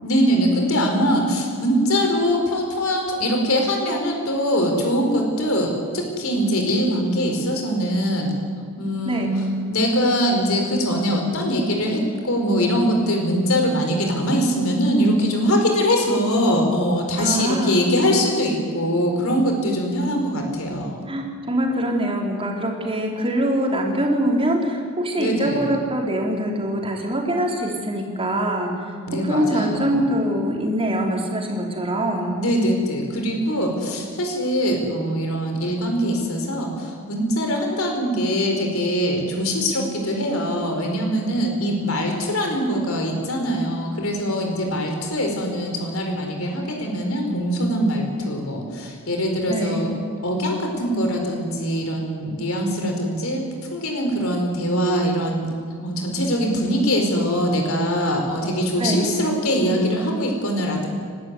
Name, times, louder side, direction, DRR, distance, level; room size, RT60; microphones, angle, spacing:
voice 1, 0.0-8.3 8.8-9.4 9.7-21.1 25.2-25.8 29.1-30.1 32.4-49.9 50.2-55.5 55.8-60.9, equal, 70° left, 2 dB, 4.7 m, -22 dB
voice 2, 17.2-17.9 21.1-28.9 29.2-32.4 49.5-49.9 58.8-59.2, right 1 dB, 25° right, 0 dB, 4.2 m, -23 dB
28.5 x 13.0 x 9.6 m, 2.1 s
head